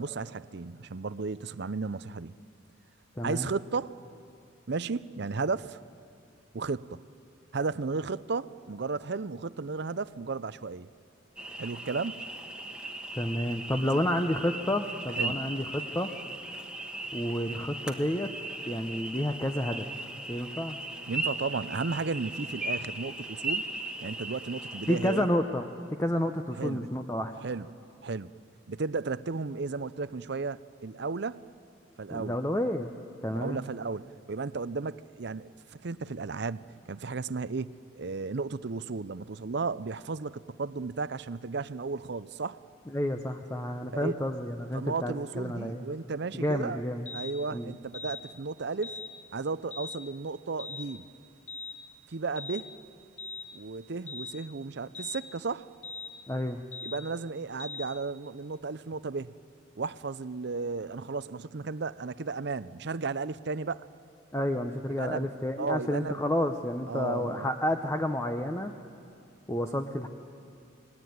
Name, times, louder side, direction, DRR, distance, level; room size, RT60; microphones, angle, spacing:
voice 1, 0.0-2.3 3.2-4.0 4.7-5.8 6.5-7.0 7.5-10.9 11.6-12.3 13.8-14.0 15.1-15.4 21.1-23.7 24.0-25.3 26.6-26.8 27.4-27.7 28.0-28.3 28.7-31.4 32.0-32.4 33.3-35.5 35.8-42.6 43.9-44.1 44.7-46.8 47.1-49.0 49.3-51.1 52.1-52.7 53.5-55.7 56.8-59.3 59.8-63.8 64.9-65.3 65.6-66.2 66.9-67.5, right 4 dB, 60° right, 16 dB, 0.6 m, -34 dB
voice 2, 3.2-3.5 13.2-16.1 17.1-18.3 18.6-20.8 24.9-25.7 26.0-27.3 32.1-32.9 33.2-33.6 42.9-45.8 46.3-47.1 47.5-47.8 56.3-56.6 64.3-68.7 69.5-70.1, left 1 dB, 15° left, 5 dB, 0.8 m, -30 dB
sound 1, 11.4-25.2, right 2 dB, 5° right, 1.4 m, -38 dB
sound 2, 47.1-47.3 47.9-48.2 48.8-49.1 49.7-50.0 50.6-50.9 51.5-51.8 52.4-52.6 53.2-53.5 54.1-54.3 54.9-55.2 55.8-56.1 56.7-57.0 57.6-57.9, left 3 dB, 40° left, 3.3 m, -40 dB
29.0 x 20.0 x 9.5 m, 2.6 s
head